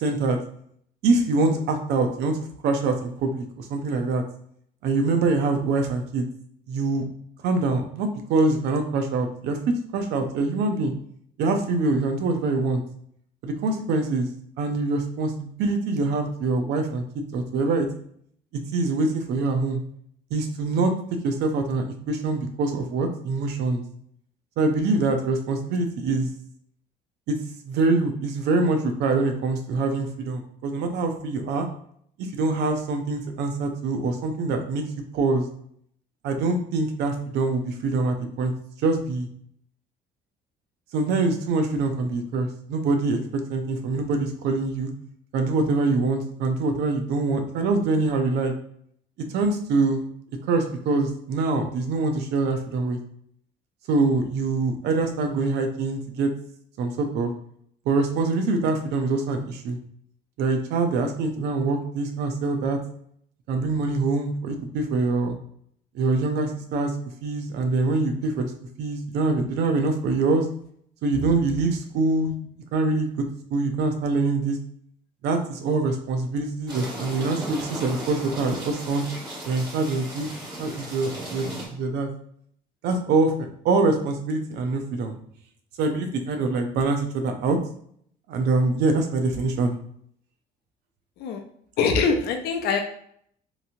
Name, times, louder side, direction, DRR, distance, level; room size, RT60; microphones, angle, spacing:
voice 1, 0.0-0.4 1.0-4.2 4.8-6.3 6.7-7.1 7.4-10.9 11.4-12.8 13.4-14.3 14.6-17.9 18.7-19.8 20.3-20.9 21.2-23.8 24.6-26.3 27.3-27.4 27.7-31.7 32.3-34.8 35.1-35.5 36.2-38.5 38.8-39.3 40.9-43.2 43.5-44.9 45.3-48.5 49.3-50.1 50.5-53.0 53.9-56.3 56.8-57.3 57.9-59.8 60.4-62.8 63.5-65.4 65.9-66.9 67.2-68.5 68.8-70.5 71.0-72.4 72.7-73.3 73.5-74.6 75.2-79.0 79.5-80.3 80.6-82.1 82.8-83.3 83.6-85.2 85.8-87.6 88.3-89.8, right 3 dB, 80° right, 5 dB, 0.6 m, -24 dB
sound 1, 76.7-81.7, right 1 dB, 25° right, 1.5 m, -36 dB
voice 2, 91.8-92.8, left 5 dB, 70° left, 3 dB, 0.5 m, -23 dB
2.9 x 2.7 x 2.5 m, 0.64 s
cardioid pair, 110°, 17 cm